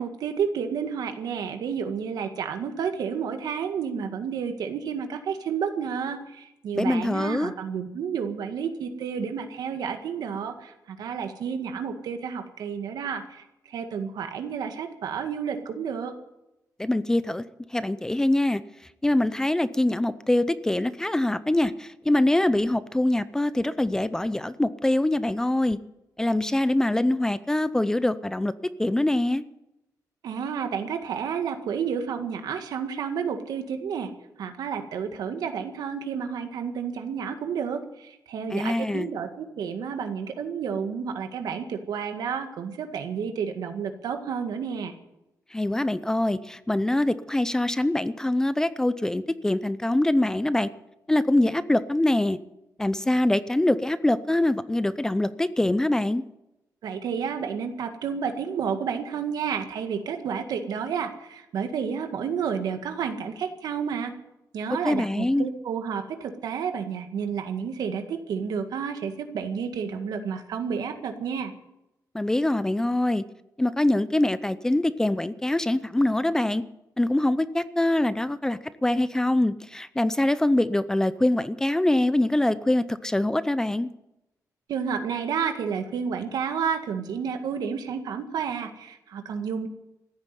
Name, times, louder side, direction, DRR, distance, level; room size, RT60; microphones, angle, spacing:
voice 1, 0.0-16.2 30.2-34.1 34.4-44.9 56.8-64.1 64.5-71.5 84.7-89.7, right 7 dB, 80° right, 7 dB, 1.9 m, -31 dB
voice 2, 6.8-7.5 16.8-17.4 17.7-18.6 19.0-25.8 26.2-28.5 28.8-29.4 38.5-39.1 45.5-50.7 51.1-52.4 52.8-56.2 64.8-65.5 72.1-73.2 73.6-76.6 77.0-83.9, left 1 dB, 10° left, 14 dB, 0.5 m, -24 dB
15.0 x 9.2 x 9.9 m, 0.90 s
wide cardioid pair, 155°, 7 cm